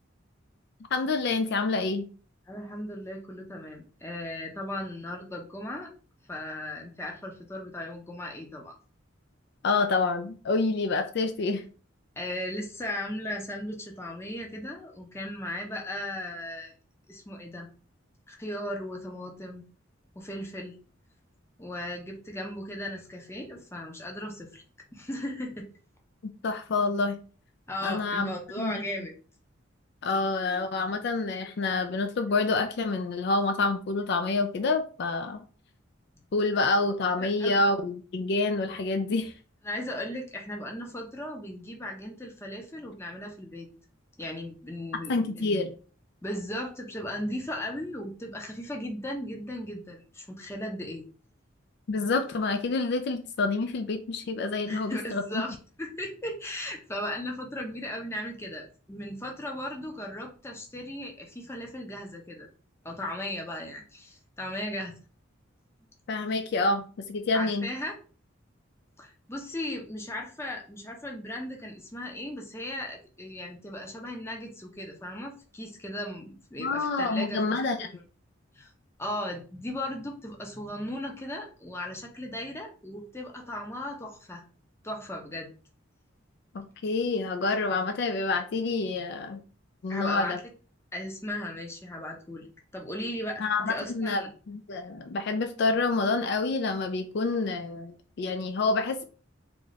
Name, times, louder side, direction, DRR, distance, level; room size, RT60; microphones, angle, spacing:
voice 1, 0.9-2.1 9.6-11.6 26.4-27.2 27.8-28.3 28.6-28.8 30.0-35.4 36.3-39.3 45.1-45.7 51.9-55.4 66.1-67.7 76.6-77.9 86.5-89.4 89.8-90.4 93.4-99.0, left 3 dB, 55° left, 7 dB, 0.3 m, -27 dB
voice 2, 2.5-5.9 6.3-8.8 12.2-16.7 17.1-17.7 18.3-19.7 20.2-20.8 21.6-24.6 24.9-25.7 27.7-29.1 37.2-37.6 39.6-43.7 44.2-45.5 46.2-51.0 54.7-62.5 62.8-65.0 67.3-67.9 69.0-77.9 78.5-78.7 79.0-84.4 84.8-85.5 89.9-90.4 90.9-92.5 92.7-94.3, left 1 dB, 15° left, 1 dB, 0.6 m, -37 dB
3.1 x 2.3 x 4.0 m, 0.39 s
head